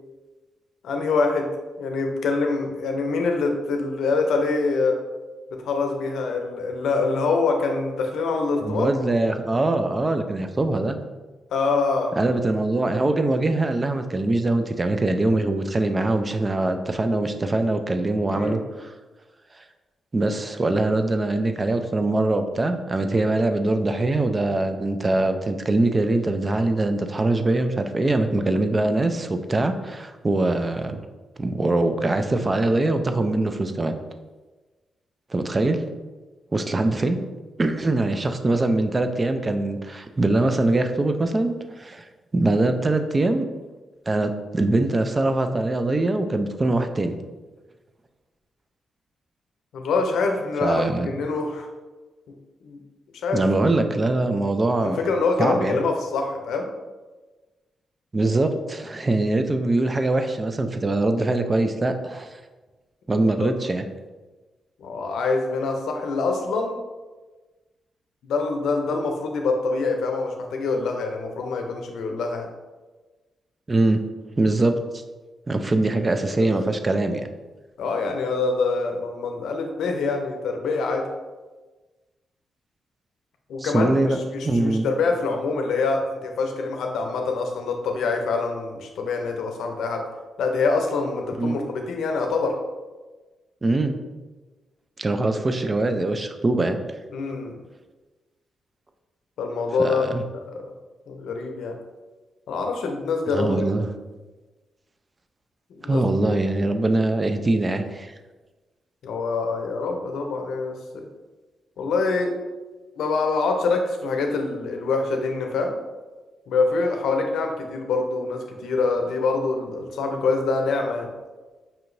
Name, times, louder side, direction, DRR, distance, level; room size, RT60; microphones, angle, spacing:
voice 1, 0.8-1.5 1.8-5.0 5.5-8.9 11.5-12.1 18.3-18.6 49.7-51.7 52.6-52.8 53.1-53.4 54.8-56.7 63.1-63.5 64.8-66.8 68.2-72.5 76.4-76.5 77.8-81.0 83.5-84.0 84.3-90.0 90.4-92.5 97.1-97.6 99.4-100.0 100.3-100.6 101.1-101.7 102.5-103.6 105.7-106.0 109.0-111.1 111.8-112.3 113.0-115.7 116.5-121.1, left 4 dB, 80° left, 3 dB, 0.6 m, -25 dB
voice 2, 8.6-11.0 12.2-18.9 19.6-19.7 20.1-31.0 31.4-33.9 35.3-35.8 36.5-37.2 37.6-42.1 42.3-43.5 44.1-47.2 50.6-51.1 53.3-55.0 55.4-55.8 58.1-62.4 63.1-63.9 73.7-74.0 74.4-75.0 75.5-77.2 83.6-84.9 91.3-91.6 93.6-94.0 95.0-96.8 99.8-100.2 103.3-103.9 105.9-108.1, right 2 dB, 30° right, 7 dB, 0.4 m, -23 dB
5.5 x 2.8 x 2.6 m, 1.3 s
cardioid pair, 60°, 0 cm